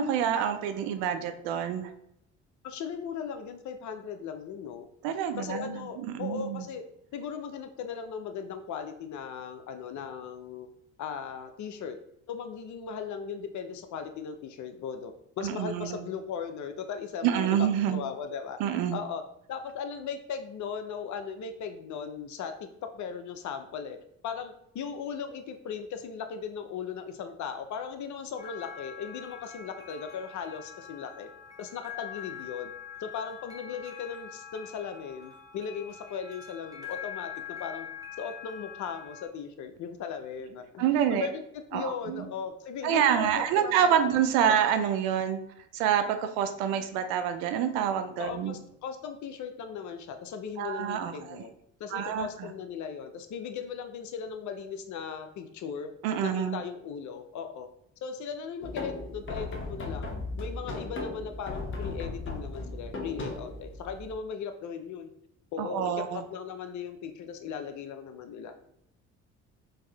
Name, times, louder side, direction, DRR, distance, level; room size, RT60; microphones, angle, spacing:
voice 1, 0.0-1.9 5.0-5.8 6.1-6.6 15.4-16.0 17.2-18.0 18.6-19.0 40.8-41.3 41.7-42.2 42.8-45.4 45.7-48.5 50.6-51.4 51.9-52.5 56.0-56.6 65.6-66.2, right 9 dB, 80° right, 8 dB, 0.6 m, -27 dB
voice 2, 2.6-4.9 5.4-6.8 7.1-10.7 11.0-12.0 12.3-18.6 18.9-19.2 19.5-22.7 22.9-24.0 24.2-31.3 31.6-32.7 33.0-37.9 38.2-41.4 41.7-44.1 44.4-44.5 48.2-51.5 51.8-55.9 56.2-57.7 58.0-60.1 60.4-65.1 65.5-68.5, left 6 dB, 55° left, 7 dB, 0.6 m, -38 dB
sound 1, 28.4-39.3, left 8 dB, 10° right, 1.0 m, -44 dB
sound 2, 58.6-64.1, left 3 dB, 35° left, 1.0 m, -37 dB
4.7 x 2.7 x 2.3 m, 0.76 s
hypercardioid pair, 55°, 35 cm